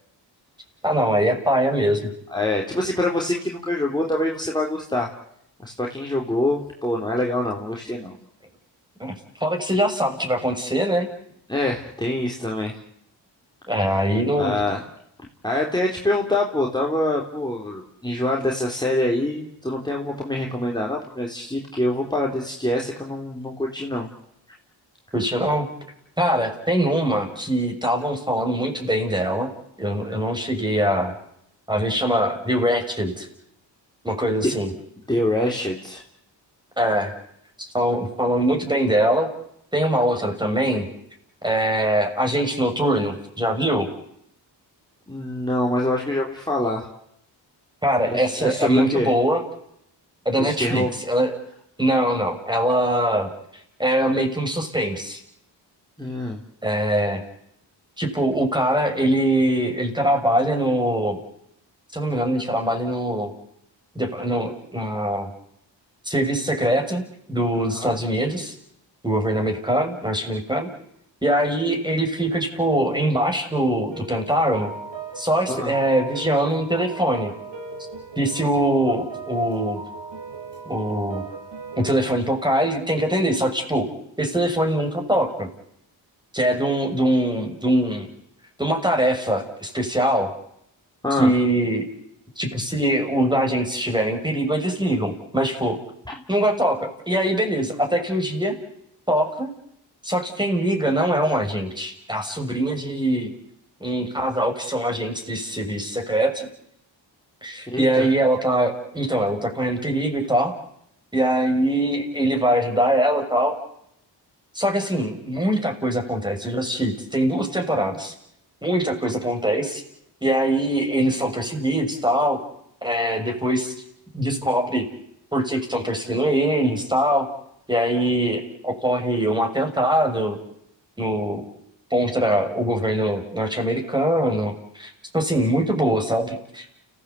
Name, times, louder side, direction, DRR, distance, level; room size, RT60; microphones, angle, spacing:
voice 1, 0.8-2.1 9.0-9.1 9.4-11.1 13.7-14.6 25.1-25.7 26.2-29.5 29.8-31.1 31.7-33.3 34.0-34.7 36.8-37.1 37.6-39.3 39.7-40.9 41.4-43.9 47.8-49.4 50.2-51.3 51.8-53.3 53.8-55.2 56.6-57.2 58.0-61.2 61.9-63.3 63.9-65.3 66.0-67.0 67.3-68.5 69.0-70.7 71.2-74.7 75.1-77.3 78.2-79.8 80.6-81.2 81.8-83.9 84.2-85.5 86.3-88.1 88.6-90.3 91.1-91.9 92.4-95.8 96.3-98.5 99.1-99.5 100.0-103.3 103.8-106.5 107.4-110.5 111.1-113.6 114.5-118.1 118.6-119.8 120.2-122.4 122.8-123.7 124.1-124.9 125.3-127.3 127.7-130.4 131.0-131.5 131.9-136.7, right 1 dB, 10° right, 4 dB, 6.6 m, -22 dB
voice 2, 2.3-5.1 5.6-8.1 11.5-12.8 14.4-14.8 15.4-24.1 34.4-34.5 35.1-36.0 45.1-46.9 48.0-49.1 50.4-50.9 56.0-56.4 67.6-68.0 75.5-75.7 91.0-91.3 96.1-96.2 107.7-108.1, left 1 dB, 10° left, -1 dB, 3.9 m, -25 dB
sound 1, 73.9-82.0, right 4 dB, 65° right, 7.9 m, -37 dB
30.0 x 17.0 x 8.6 m, 0.76 s
cardioid pair, 65°, 46 cm